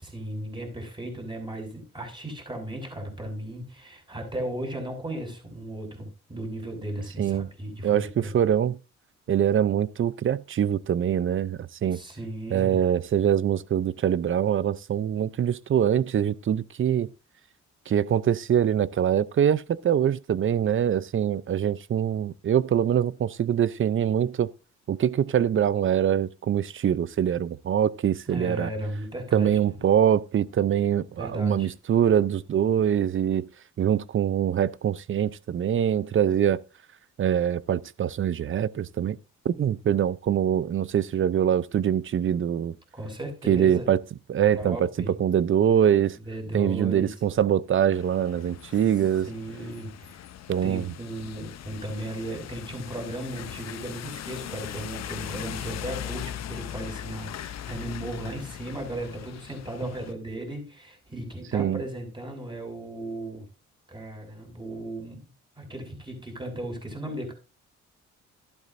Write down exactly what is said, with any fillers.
Sim, ninguém é perfeito, né? Mas artisticamente, cara, pra mim, até hoje eu não conheço um outro do nível dele, assim, Sim, sabe? De, de eu acho fazer que o música. Chorão, ele era muito criativo também, né? Assim, Sim, é, seja as músicas do Charlie Brown, elas são muito distantes de tudo que, que acontecia ali naquela época e acho que até hoje também, né? Assim, a gente não, eu pelo menos não consigo definir muito o que que o Charlie Brown era como estilo, se ele era um rock, se ele era era muito também um eclético, pop, também uma verdade. mistura dos dois e junto com um rap consciente também, trazia é, participações de rappers também. Perdão, como eu não sei se você já viu lá o Estúdio M T V do Com que ele certeza, parti- é, então, participa top. com o D dois, d tem vídeo deles dois com sabotagem lá nas antigas. sim. Tem Então, com, com também ali, tem, tinha um programa na M T V que eu nunca esqueço, cara, que é aquele programa que é até acústico, que ele faz assim na, no morro lá em cima, a galera tá tudo sentado ao redor dele, e quem tá sim, apresentando é o, caramba, o, aquele que, que, que canta, eu esqueci o nome dele,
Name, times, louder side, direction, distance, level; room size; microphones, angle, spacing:
voice 1, 0.0-8.3 11.9-12.8 28.3-29.5 31.2-31.7 42.9-43.9 44.5-45.1 46.2-47.1 49.3-50.2 50.6-63.5 63.9-65.3 65.6-67.3, right 1 dB, 15° right, 6.1 m, -36 dB
voice 2, 7.2-7.5 7.8-8.8 9.3-12.0 12.5-17.1 17.9-24.5 24.9-28.7 29.3-33.5 33.8-36.6 37.2-39.2 39.4-42.7 43.5-44.0 44.3-46.2 46.5-49.3 50.5-50.9 61.5-61.8, right 9 dB, 40° right, 0.6 m, -24 dB
small truck passes by, 47.9-60.1, left 10 dB, 60° left, 0.8 m, -39 dB
12.5 x 12.0 x 2.6 m
cardioid pair, 90°, 30 cm